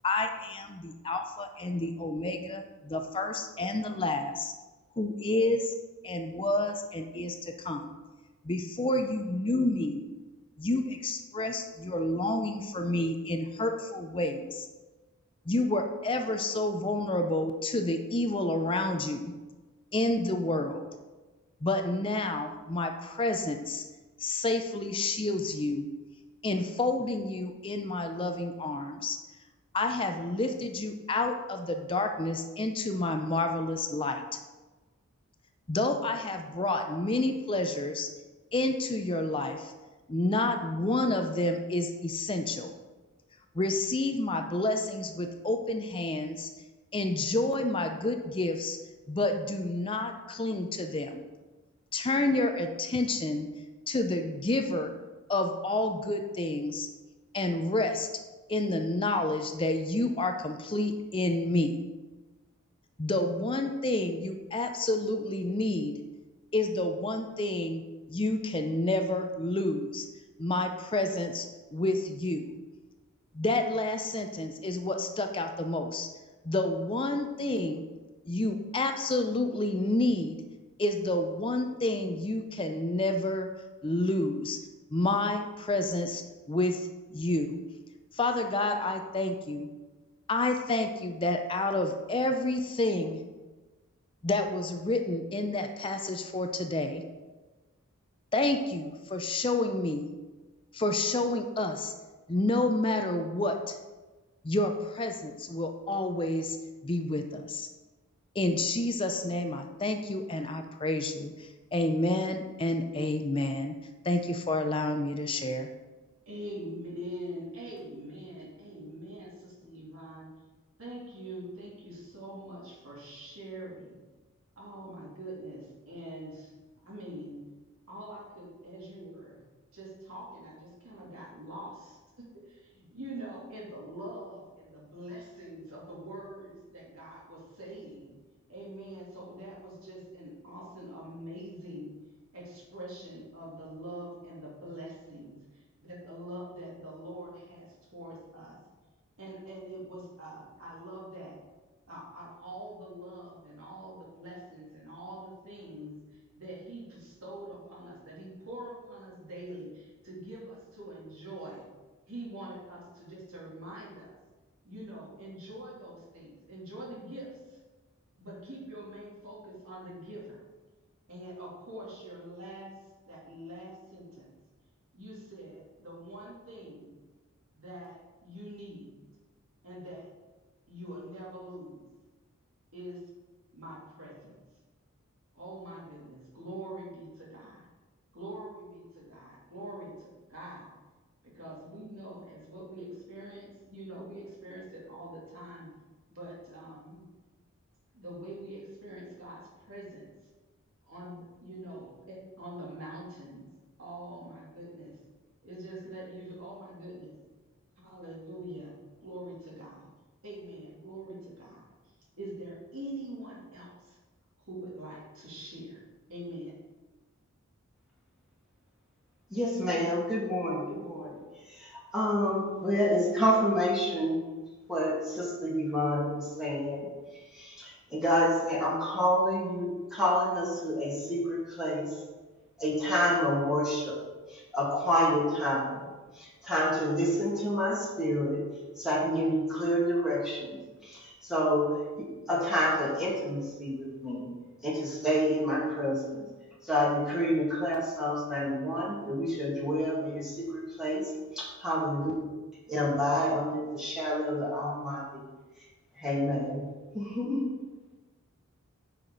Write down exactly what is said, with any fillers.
I am the Alpha and the Omega, the first and the last, who is and was and is to come. Before you knew me, you expressed your longing for me in hurtful ways. You were ever so vulnerable to the evil around you in the world. But now my presence safely shields you, enfolding you in my loving arms. I have lifted you out of the darkness into my marvelous light. Though I have brought many pleasures into your life, not one of them is essential. Receive my blessings with open hands. Enjoy my good gifts, but do not cling to them. Turn your attention to the giver of all good things and rest in the knowledge that you are complete in me. The one thing you absolutely need is the one thing you can never lose: my presence with you. That last sentence is what stuck out the most. The one thing you absolutely need is the one thing you can never lose: my presence with you. Father God, I thank you. I thank you that out of everything that was written in that passage for today, thank you for showing me, for showing us, no matter what, your presence will always be with us. In Jesus' name, I thank you and I praise you. Amen and amen. Thank you for allowing me to share. Amen. Amen. Amen, Sister Yvonne. Thank you. Thank you so much for sharing. Oh my goodness. And I mean, all I could, as you were just talking, I just kind of got lost, you know, in the love and the blessings of the words that God was saying. Amen. So that was just an awesome, amazing expression of the love and the blessings that the love that the Lord has towards us. And and it was uh I love that uh, out of all the love and all the blessings and all the things that he bestowed upon us, that he poured upon us daily to give us to enjoy, he wanted us to just to remind us, you know, enjoy those things, enjoy the gifts, but keep your main focus on the giver. And of course, your last, that last sentence, you said the one thing that you need and that you will never lose is my presence. Oh my goodness. Glory be to God. Glory be to God. Glory to God. Because we know as what we experience, you know, we experience it all the time. But um, the way we experience God's presence on, you know, it, on the mountains, oh my goodness. It's just let you, oh my goodness. Hallelujah. Glory to God. Amen. Glory to God. Is there anyone else who would like to share? Amen. Yes, ma'am. Good morning. Good morning. Um, well, it's confirmation what Sister Yvonne was saying. And God is saying, I'm calling you, calling us to a secret place, a time of worship, a quiet time, time to listen to my spirit so I can give you clear directions. So a time for intimacy with me and to stay in my presence. So I decree and declare Psalms ninety-one that we shall dwell in his secret place. Hallelujah. And abide under the shadow of the Almighty. Amen.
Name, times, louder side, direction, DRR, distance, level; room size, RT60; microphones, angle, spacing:
voice 1, 0.0-4.5 5.0-5.7 6.0-7.9 8.4-10.0 10.6-14.7 15.5-19.3 19.9-20.9 21.6-23.8 24.2-25.9 26.4-29.2 29.7-34.2 35.7-38.1 38.5-39.7 40.1-42.7 43.5-46.5 46.9-48.8 49.1-51.2 51.9-53.5 53.9-54.9 55.3-56.9 57.3-58.1 58.5-61.8 63.0-66.0 66.5-67.8 68.1-70.1 70.4-71.5 71.7-72.5 73.3-76.1 76.4-77.8 78.2-80.4 80.8-83.5 83.8-84.6 84.9-86.2 86.5-87.6 88.1-89.7 90.3-93.2 94.2-97.0 98.3-100.1 100.7-101.9 102.3-103.8 104.4-106.6 106.8-107.7 108.3-113.7 114.0-115.7, left 2 dB, 25° left, 6 dB, 0.5 m, -29 dB
voice 2, 116.3-120.3 120.8-124.0 124.6-126.5 126.8-127.4 127.9-129.5 129.7-138.1 138.5-141.9 142.3-148.6 149.2-151.4 151.9-156.0 156.3-161.6 162.1-164.1 164.6-167.6 168.2-170.5 171.1-172.7 173.1-174.3 174.9-176.9 177.5-179.0 179.6-180.1 180.7-181.8 182.7-183.0 183.5-184.4 185.3-187.7 188.1-190.7 191.3-195.7 196.1-197.0 197.9-200.0 200.9-203.5 203.8-205.0 205.4-207.1 207.8-208.7 209.0-209.9 210.2-211.7 212.2-214.0 214.5-215.8 216.1-216.6, right 1 dB, 70° right, -4 dB, 2.9 m, -44 dB
voice 3, 219.3-224.2 224.7-232.0 232.6-234.0 234.3-244.3 244.6-246.3 246.6-252.1 252.7-255.3 255.5-256.7 256.9-257.5, equal, 5° right, -5 dB, 2.0 m, -29 dB
9.5 x 5.8 x 3.9 m, 1.2 s
head